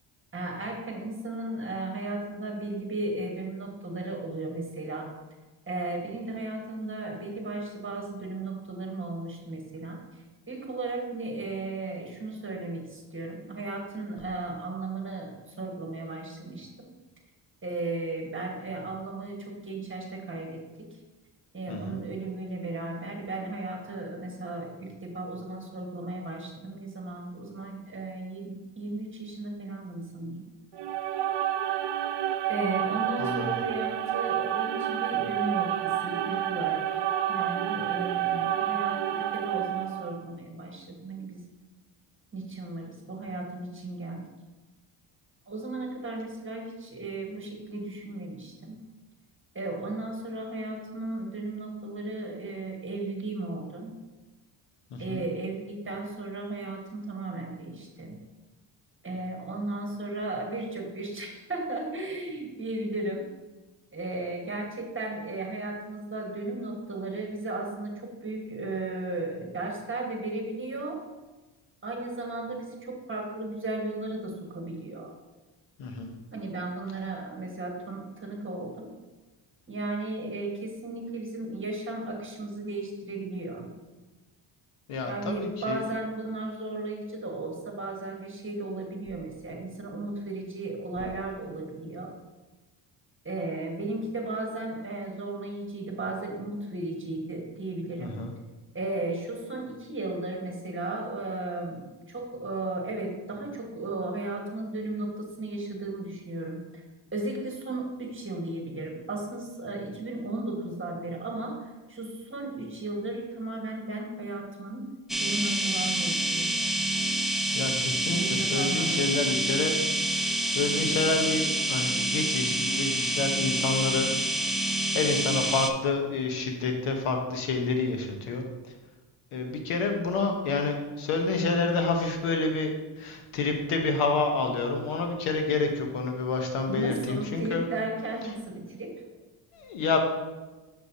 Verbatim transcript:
Eee, erken insanın, eee, hayatında belli bir, eee, dönüm noktaları oluyor mesela. Eee, benim de hayatımda belli başlı bazı dönüm noktalarım olmuştu mesela. İlk olarak, hani, eee, şunu söylemek istiyorum. Hayatın, eee, anlamını sorgulamaya başlamıştım. Eee, ben, eee, ablamı çok genç yaşta kaybettik. Eee, Hı hı. onun ölümüyle beraber ben hayatı mesela ilk defa o zaman sorgulamaya başladım. Ne zamandı? O zaman, eee, yirmi yirmi üç yaşında falandım sanırım. Eee, ondan sonra hayatı benim için bir dönüm noktasıydı ilk olarak. Yani, eee, hayatı ilk defa o zaman sorgulamaya başladım. Hani, biz niçin varız? Bu hayata niçin geldik? O zamana kadar mesela hiç, eee, bu şekilde düşünmemiştim. Eee, ondan sonra hayatımın dönüm noktaları, eee, evliliğim oldu. Hı Eee, hı. evlilikten sonra hayatım tamamen değişti. Eee, ondan sonra birçok birçok diyebilirim. Eee, gerçekten, eee, hayatımızda dönüm noktaları bize aslında çok büyük, eee, dersler de verebiliyor. Aynı zamanda bizi çok farklı güzel yollara da sokabiliyor. Hı hı. Hani, ben bunlara mesela tan tanık oldum. Yani, eee, kesinlikle bizim yaşam akışımızı değiştirebiliyor. Ya, tabii Yani, ki. bazen bunlar zorlayıcı da olsa bazen de şey de olabiliyor mesela, insana umut verici olaylar da olabiliyor. Eee, benimki de bazen, eee, zorlayıcıydı, bazen umut vericiydi Hı diyebilirim. hı. Eee, şu son iki yıldır mesela, emm, çok, eee, evet, daha çok, eee, hayatımın dönüm noktasını yaşadığımı düşünüyorum. Özellikle son üç yıl diyebilirim. Aslında s eee, iki bin on dokuzdan beri ama şu son üç yıldır tamamen ben hayatımın dönüm noktalarını yaşıyorum. Ya, kesinlikle Neyse, söylediğin pardon. şeyler bir kere söylediğin şeyler bir, hani, geçiş, bu geçişler insanları her insana farklı, eee, şiddette farklı şeyleri yaşatıyor. Eee, bir kere buna, yani, söylediğin şeylerde hafif böyle bir tripte bir hava alıyorum. Ona bir kere gerek yok. Onu bir baştan belirteyim. Nasıl? Çünkü Trip derken nasıl bir trip? ya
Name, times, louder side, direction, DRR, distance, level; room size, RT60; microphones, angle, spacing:
voice 1, 0.3-5.1 5.7-16.9 17.6-20.9 21.5-30.5 32.5-37.0 37.3-41.4 42.3-44.3 45.5-48.8 49.5-54.0 55.0-58.2 59.0-63.3 63.9-71.0 71.8-75.1 76.3-78.9 79.7-83.7 85.0-92.1 93.2-98.2 98.7-106.8 107.1-114.9 115.2-116.6 117.8-119.2 136.7-138.9, right 2 dB, 25° right, 1 dB, 1.5 m, -35 dB
sound 1, 30.7-40.2, right 11 dB, 60° right, 0.5 m, -29 dB
voice 2, 33.2-33.5 54.9-55.2 75.8-76.1 84.9-85.8 98.0-98.3 117.5-119.8 120.2-124.1 124.9-128.4 129.3-132.7 133.0-137.6 139.5-140.0, left 3 dB, 80° left, 4 dB, 1.1 m, -28 dB
sound 2, 115.1-125.7, right 1 dB, ahead, 0.3 m, -27 dB
6.7 x 6.3 x 2.7 m, 1.2 s
cardioid pair, 80°, 50 cm